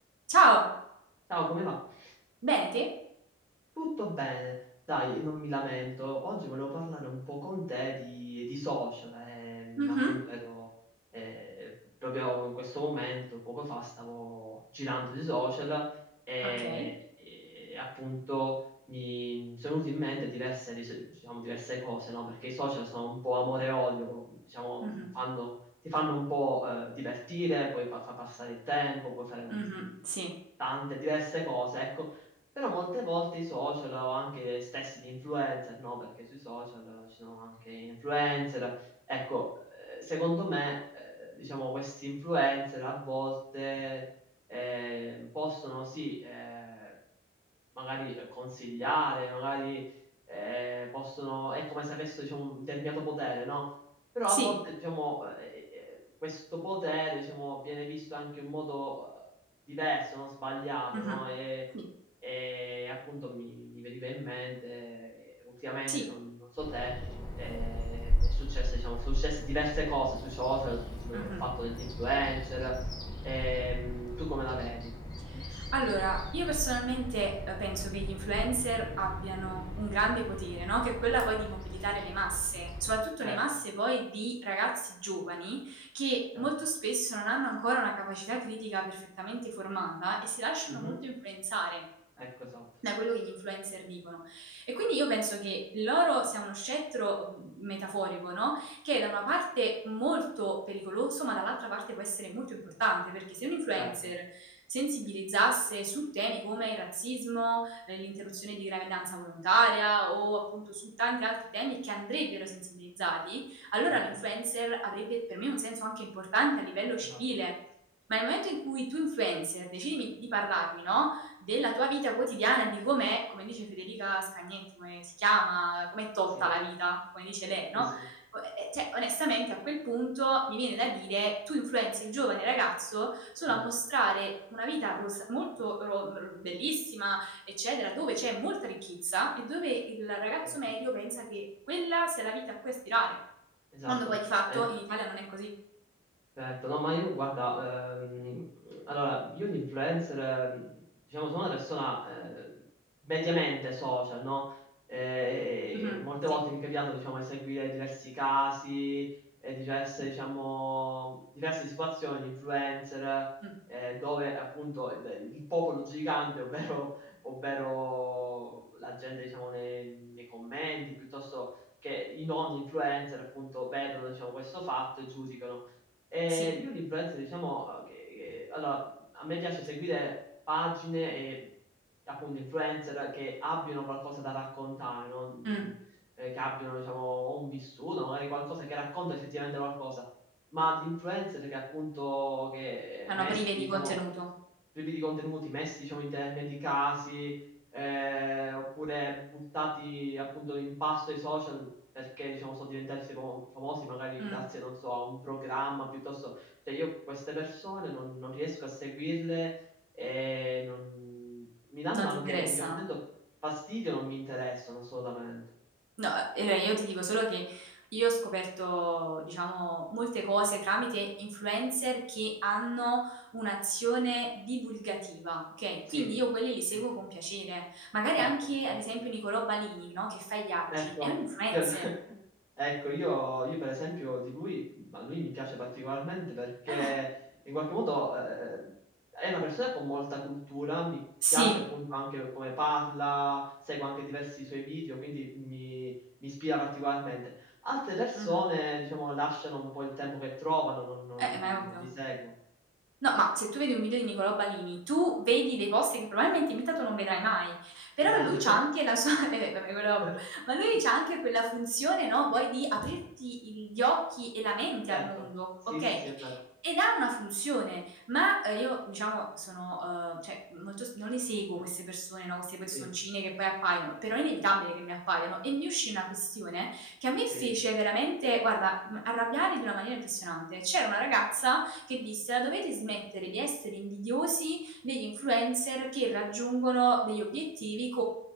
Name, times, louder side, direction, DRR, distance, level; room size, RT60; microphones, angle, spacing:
voice 1, 0.3-0.7 2.4-2.9 9.8-10.1 16.4-16.8 24.8-25.1 29.5-30.3 54.4-54.5 60.9-61.2 61.7-61.8 65.9-66.0 71.1-71.4 75.3-91.8 92.8-117.5 118.1-143.2 143.9-145.5 155.7-156.0 163.4-163.5 176.3-176.5 185.4-185.6 193.1-194.3 204.2-204.4 211.9-212.8 216.0-231.8 236.7-236.9 241.2-241.6 248.2-248.4 251.2-251.8 253.0-265.5 265.8-266.4 266.6-288.0, right 3 dB, 80° right, 0 dB, 0.6 m, -31 dB
voice 2, 1.3-2.1 3.8-4.5 4.9-10.7 11.1-11.7 12.0-15.8 16.3-16.9 17.3-18.6 18.9-25.5 25.8-30.0 30.6-32.2 32.6-38.7 39.1-39.5 39.7-44.0 44.5-46.9 47.7-49.8 50.3-53.6 54.1-59.2 59.7-61.6 62.2-66.9 67.4-72.7 73.2-74.9 81.1-81.2 83.2-83.4 86.3-86.4 90.7-90.9 92.2-92.3 92.5-92.6 103.7-103.9 113.9-114.0 117.1-117.2 126.3-126.4 127.7-128.0 140.4-140.5 143.7-143.9 144.5-144.6 146.4-150.7 151.1-152.5 153.0-154.6 154.9-159.0 159.4-163.2 163.7-171.4 171.8-175.6 176.1-178.8 179.1-180.1 180.5-181.3 182.1-185.7 186.2-190.0 190.5-193.9 194.7-197.3 197.7-201.7 201.9-209.5 209.9-211.4 211.7-213.0 213.4-215.4 225.9-226.1 228.2-228.3 228.7-228.8 230.7-231.1 231.5-232.2 232.6-237.1 237.4-238.7 239.1-241.0 241.3-245.9 246.2-252.3 258.1-258.5 264.9-265.2 265.7-266.3 272.7-272.9 277.3-277.5, right 1 dB, 15° right, -7 dB, 1.1 m, -35 dB
Bird vocalization bird call bird song, 66.6-83.0, equal, 20° left, 0.4 m, -36 dB
4.0 x 2.1 x 2.7 m, 0.69 s
head